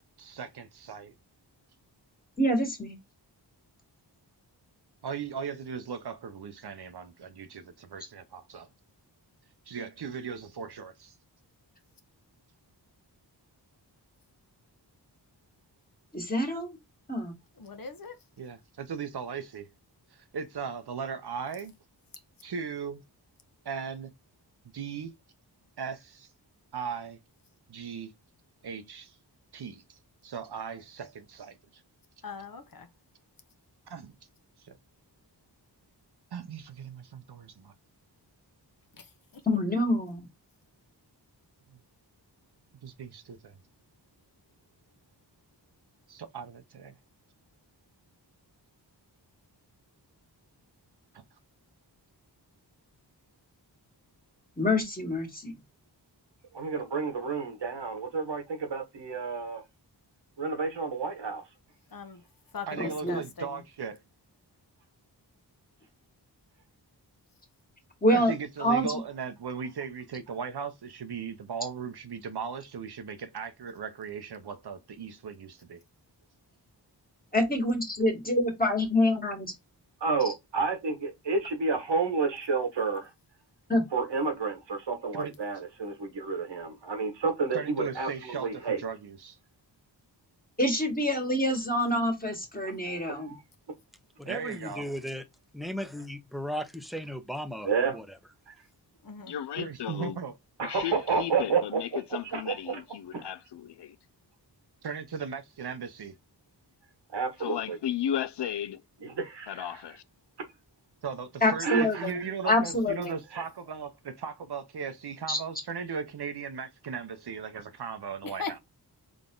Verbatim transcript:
Second Sight. Yeah, that's me. All you, all you have to do is look up her blue sky name on, on YouTube. It's the first thing that pops up. She's got two videos and four shorts. Is that all? Oh. What is it? Yeah, that's at least all I see. It's uh the letter I, two, N, D, S, I, G, H, T. So I second sighted. Oh, uh, okay. Um, shit. Not me forgetting my front door is locked. Oh no. I'm just being stupid. So out of it today. Mercy, mercy. I'm going to bring the room down. What does everybody think about the uh, renovation on the White House? Um, fucking I think disgusting. It looks like dog shit. Well, I think it's illegal, also, and that when we take retake the White House, it should be the ballroom should be demolished, and we should make an accurate recreation of what the, the East Wing used to be. I think we should do it by hand. Oh, I think it, it should be a homeless shelter for immigrants or something like that as soon as we get rid of him. I mean, something that he would absolutely hate. For drug use. It should be a liaison office for NATO. Whatever you, you do with it, name it the Barack Hussein Obama yeah. or whatever. Mm-hmm. You're right, though. You should keep it, but make it something that he, he would absolutely hate. Turn it to the Mexican embassy. Absolutely. So like the U S aid head office. So the, the Absolutely. First, you, you, know those, Absolutely. You know those Taco Bell, the Taco Bell K F C combos? Turn into a Canadian Mexican embassy like as a combo in the White House.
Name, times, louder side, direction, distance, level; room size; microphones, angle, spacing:
voice 1, 0.2-1.1 5.0-8.7 9.7-11.1 18.4-19.7 20.1-21.7 22.4-23.0 23.6-24.1 24.7-25.1 25.8-26.3 26.7-27.2 27.7-28.1 28.6-29.2 29.5-31.6 33.9-34.1 34.6-34.8 36.3-37.7 41.7-41.8 42.8-43.5 46.1-47.0 62.7-64.0 68.1-75.8 85.1-85.3 87.5-89.4 94.3-94.9 99.6-100.3 104.8-106.1 111.0-118.6, right 6 dB, 65° right, 0.7 m, -38 dB
voice 2, 2.4-3.0 16.1-16.8 17.1-17.3 39.5-40.3 54.6-55.5 62.8-63.2 68.0-68.3 68.6-69.0 77.3-79.5 83.7-83.8 90.6-93.4 111.4-112.1 112.5-113.1 115.3-115.4, left 1 dB, 20° left, 1.7 m, -26 dB
voice 3, 17.6-18.2 32.2-32.9 39.0-39.4 61.9-62.2 62.5-63.6 99.0-99.3 118.2-118.6, left 5 dB, 55° left, 0.9 m, -40 dB
voice 4, 56.5-59.6 60.4-61.4 80.0-83.1 83.9-88.8 92.6-93.4 97.6-97.9 98.5-98.6 100.6-102.0 102.3-102.8 103.1-103.2 107.1-107.8 109.0-109.8 111.6-112.1 113.3-113.4, right 4 dB, 85° right, 1.4 m, -30 dB
voice 5, 94.2-95.2 95.5-98.0, equal, ahead, 0.7 m, -36 dB
voice 6, 99.3-100.2 100.6-104.0 107.4-108.8 109.5-110.0, left 10 dB, 70° left, 0.5 m, -34 dB
3.9 x 3.5 x 3.8 m
wide cardioid pair, 70°, 42 cm